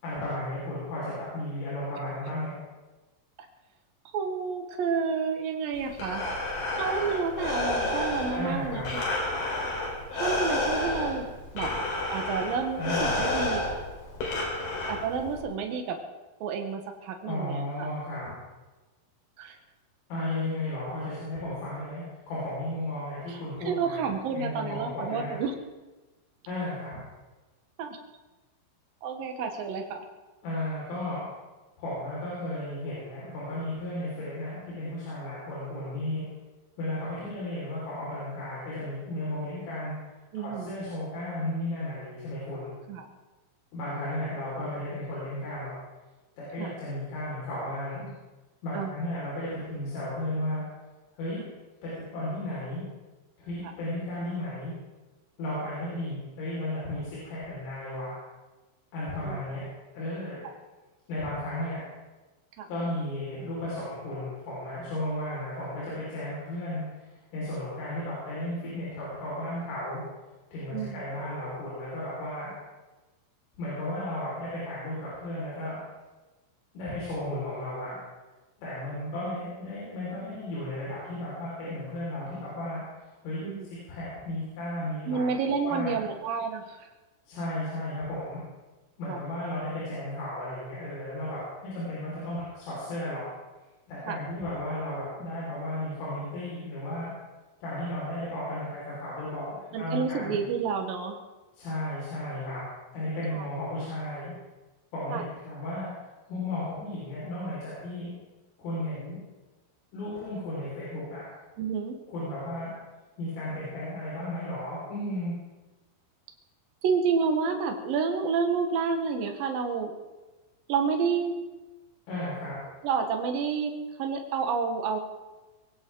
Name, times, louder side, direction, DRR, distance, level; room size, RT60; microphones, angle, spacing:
voice 1, 0.0-2.5 8.3-8.9 12.8-13.3 17.2-18.3 20.1-24.1 24.3-25.4 26.5-27.0 30.4-31.2 31.8-36.2 36.8-39.9 40.3-42.7 43.7-45.7 46.4-48.1 48.6-50.6 51.2-51.4 51.9-52.8 53.4-54.7 55.4-58.2 58.9-59.6 59.9-60.4 61.1-61.8 62.7-70.0 70.5-72.5 73.6-75.8 76.7-78.0 78.6-83.5 83.7-85.4 85.6-86.1 87.3-88.4 89.0-93.2 93.9-97.1 97.6-100.3 101.5-102.6 102.9-104.3 104.9-105.9 106.3-108.1 108.6-109.2 109.9-111.2 112.1-112.7 113.2-115.3 122.1-122.6, left 1 dB, 75° left, -8 dB, 7.6 m, -34 dB
voice 2, 4.1-6.2 6.8-8.8 10.1-11.3 11.5-11.7 12.1-13.6 14.9-16.0 16.4-17.9 19.4-19.6 23.3-23.4 23.6-25.5 27.8-28.0 29.0-30.1 40.3-40.8 42.9-43.1 46.6-46.7 48.7-48.9 53.6-53.7 59.2-59.4 60.4-60.5 62.6-62.7 70.7-71.0 83.4-83.7 85.1-86.9 89.1-89.2 94.1-94.2 99.7-101.2 103.3-103.5 105.1-105.2 111.6-112.0 116.8-119.9 120.7-121.3 122.8-123.7 124.0-125.0, right 5 dB, 65° right, 4 dB, 2.3 m, -29 dB
Breathing, 5.7-15.4, left 2 dB, 45° left, 5.3 m, -30 dB
22.0 x 16.0 x 3.9 m, 1.2 s
omnidirectional pair, 5.9 m